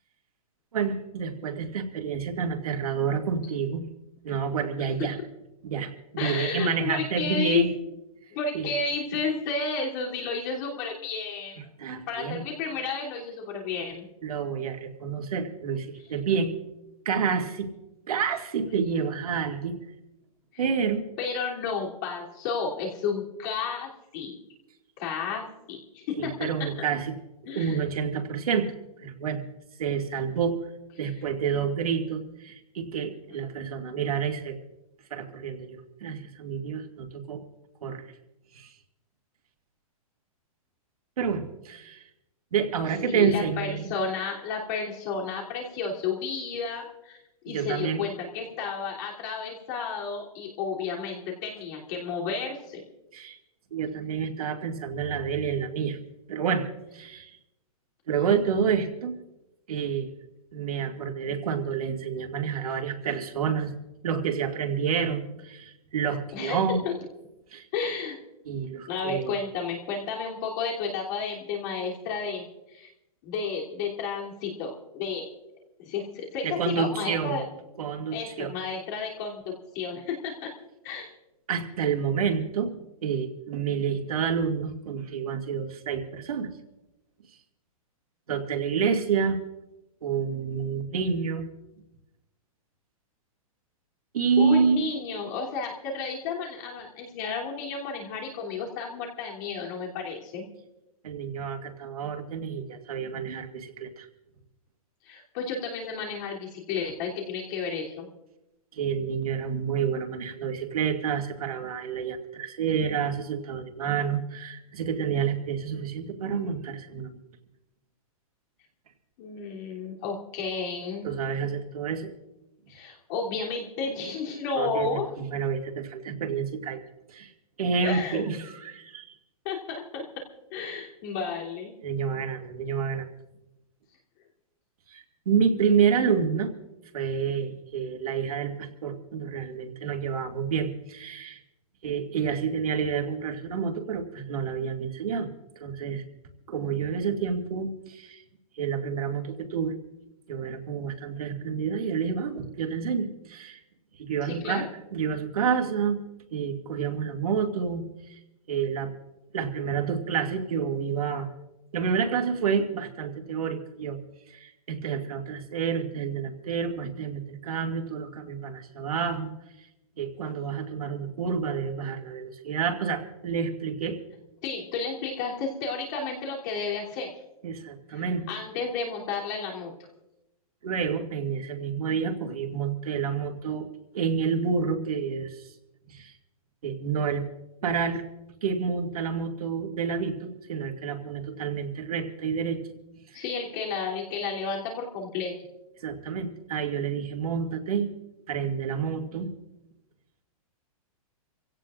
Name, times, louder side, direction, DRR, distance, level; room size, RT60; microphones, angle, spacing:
voice 1, 0.7-3.8 4.2-5.2 5.6-7.7 8.5-8.7 11.8-12.4 14.2-16.5 17.1-17.7 18.1-19.7 20.6-21.0 26.2-27.1 27.4-28.7 29.0-29.4 29.8-30.6 31.0-34.5 35.1-37.4 37.8-38.1 38.5-38.7 41.2-42.0 42.5-43.9 47.5-48.0 53.1-53.4 53.7-56.0 56.3-57.3 58.1-59.2 59.7-60.1 60.5-63.7 64.0-66.8 67.5-67.7 68.5-69.4 76.4-77.4 77.8-78.5 81.5-82.7 83.0-86.5 88.3-89.4 90.0-91.5 94.1-95.0 101.0-104.1 108.7-117.2 121.0-122.1 124.6-126.8 127.1-127.3 127.6-129.2 131.8-133.1 134.9-136.5 136.9-141.4 141.8-145.3 145.6-146.0 146.5-148.2 148.6-149.7 150.3-153.6 154.0-156.0 156.3-158.2 158.5-158.9 159.3-161.3 161.7-164.0 164.3-169.3 170.0-174.0 177.4-178.3 180.6-183.7 183.9-185.5 185.9-186.1 186.6-187.2 187.6-188.0 188.4-192.6 193.1-193.2 195.8-197.9 198.3-199.3, right 6 dB, 80° right, 3 dB, 2.2 m, -29 dB
voice 2, 6.2-7.6 8.3-11.7 12.1-14.1 20.5-20.6 21.2-24.3 25.0-26.3 27.4-27.8 43.0-47.2 47.4-52.8 66.3-66.9 67.7-68.2 68.9-72.9 73.2-75.3 75.8-77.4 78.1-80.5 80.8-81.1 94.4-100.5 105.0-108.1 119.2-121.1 122.7-125.1 127.8-128.2 129.4-130.0 130.5-131.7 154.2-154.6 174.4-177.1 177.9-179.7 193.1-195.3, left 5 dB, 30° left, -2 dB, 3.1 m, -32 dB
26.5 x 16.5 x 2.5 m, 0.93 s
hypercardioid pair, 175°, 19 cm